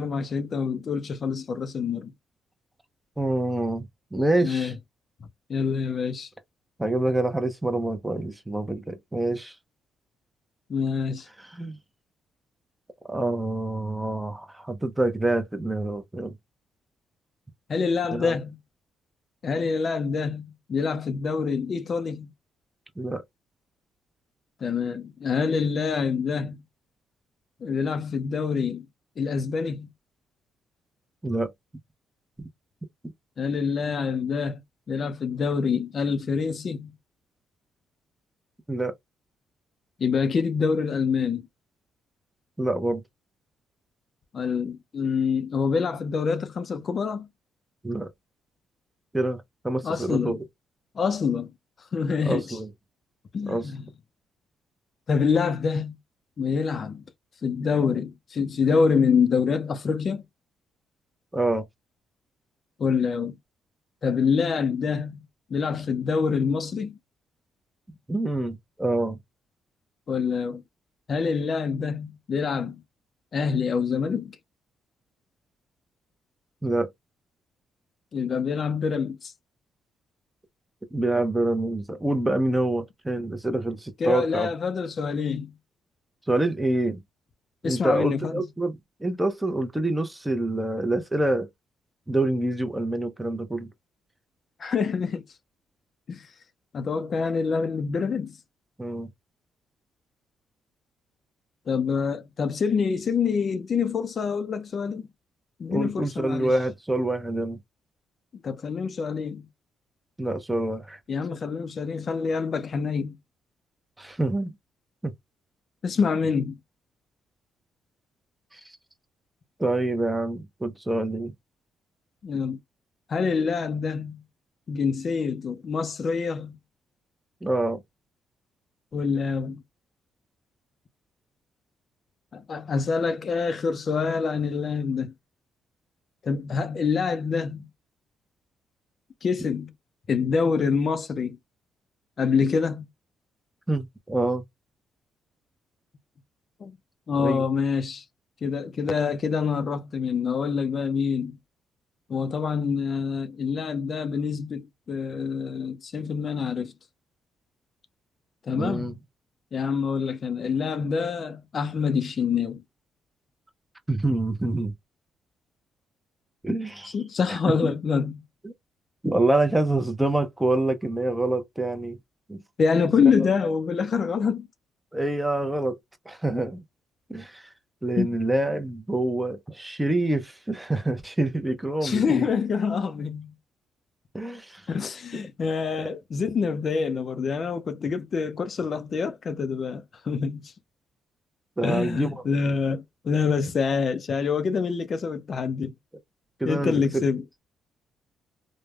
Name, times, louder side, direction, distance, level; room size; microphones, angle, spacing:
voice 1, 0.0-2.1 4.4-4.7 5.5-6.3 10.7-11.3 17.7-18.6 19.4-22.3 24.6-26.6 27.6-28.9 29.2-29.9 33.4-34.6 34.9-36.9 40.0-41.5 44.3-47.3 49.8-50.4 51.0-51.5 51.9-52.6 53.3-53.8 55.1-56.0 56.4-57.0 57.4-60.2 62.8-63.4 64.0-65.2 65.5-67.0 70.1-70.6 71.1-72.8 73.3-74.4 78.1-79.3 84.0-85.5 87.6-88.4 94.6-95.2 96.1-96.3 96.7-98.4 101.7-105.1 105.6-106.5 108.4-109.5 111.1-113.1 115.8-116.6 122.2-122.6 123.1-124.2 124.7-126.6 128.9-129.6 132.3-135.1 136.2-137.7 139.2-139.7 140.1-141.4 142.2-142.9 146.6-146.7 147.1-148.0 148.4-151.4 152.1-156.7 158.4-159.0 159.5-162.6 166.9-168.2 172.6-174.5 178.0-178.1 181.8-183.3 184.7-190.5 191.6-195.7 196.4-197.2, left 5 dB, 50° left, 0.4 m, -26 dB
voice 2, 3.2-4.7 6.8-9.5 11.4-11.8 13.1-16.4 18.1-18.3 23.0-23.2 31.2-31.5 38.7-38.9 42.6-43.0 47.8-48.1 49.1-50.4 52.2-52.7 53.5-53.7 61.3-61.6 68.1-69.2 76.6-76.9 80.9-84.5 86.3-87.0 87.6-91.5 92.1-93.7 98.8-99.1 105.7-107.6 110.2-111.0 114.0-114.5 115.0-115.1 118.5-118.8 119.6-121.3 127.4-127.8 143.7-144.4 147.2-147.4 158.5-159.0 163.9-164.7 166.4-166.9 167.3-167.7 168.4-168.5 169.0-172.0 172.3-172.4 173.1-173.3 174.9-175.8 176.1-176.6 177.1-177.5 177.8-182.3 184.1-184.7 185.1-185.2 191.6-192.1 196.4-197.0, right 2 dB, 10° right, 0.6 m, -26 dB
3.2 x 2.1 x 2.3 m
cardioid pair, 90°, 0 cm